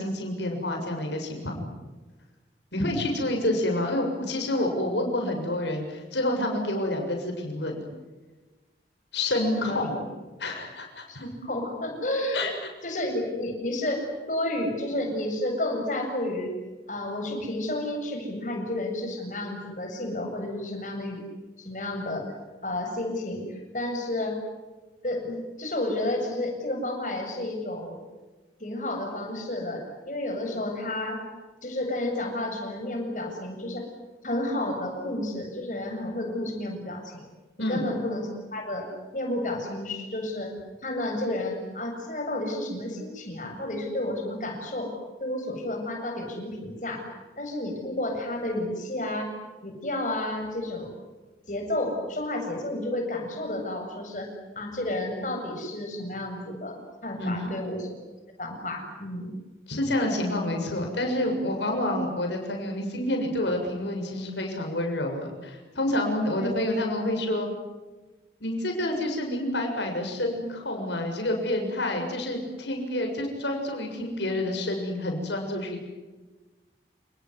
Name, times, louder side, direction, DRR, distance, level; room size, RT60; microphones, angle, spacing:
voice 1, 0.0-1.7 2.7-7.8 9.1-9.9 10.4-11.3 12.3-12.5 37.6-37.9 57.2-57.5 59.7-67.5 68.4-75.8, left 1 dB, 85° left, 3 dB, 7.0 m, -28 dB
voice 2, 2.7-3.2 9.6-10.0 11.1-11.2 11.4-12.5 12.8-16.5 16.9-21.2 21.6-22.3 22.6-24.4 25.0-28.0 28.6-31.2 31.6-33.9 34.2-37.3 37.6-38.9 39.1-40.5 40.8-44.9 45.2-49.3 49.6-50.9 51.5-54.3 54.6-57.9 58.4-59.3 66.4-66.5, left 1 dB, 45° left, 3 dB, 7.7 m, -31 dB
30.0 x 20.0 x 9.8 m, 1.2 s
head